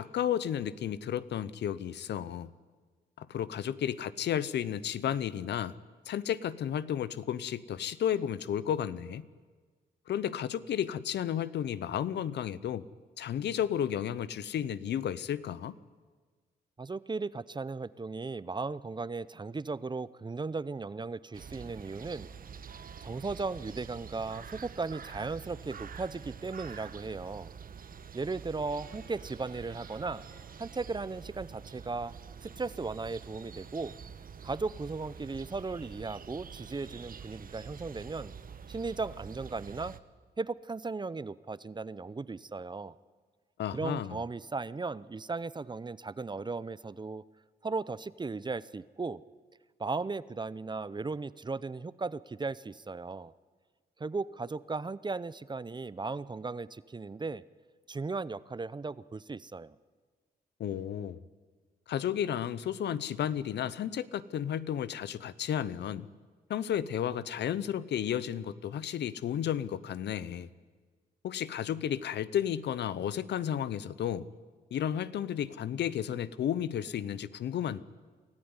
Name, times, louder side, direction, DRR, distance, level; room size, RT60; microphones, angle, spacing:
voice 1, 0.0-2.5 3.2-5.8 6.1-9.3 10.1-12.8 13.2-15.8 43.6-44.2 60.6-61.2 61.9-66.1 66.5-70.5 71.2-74.3 74.7-77.8, left 9 dB, 80° left, 17 dB, 0.8 m, -33 dB
voice 2, 16.8-22.3 23.0-27.5 28.1-30.3 30.6-32.1 32.4-33.9 34.4-38.3 38.7-39.9 40.4-42.9 43.7-47.2 47.6-49.2 49.8-53.3 54.0-57.4 57.9-59.8, right 3 dB, 25° right, 18 dB, 0.7 m, -36 dB
sound 1, 21.3-40.0, right 6 dB, 55° right, 1.1 m, -47 dB
sound 2, 28.4-31.0, right 5 dB, 75° right, 5.5 m, -61 dB
24.0 x 14.0 x 9.8 m, 1.5 s
cardioid pair, 75°, 18 cm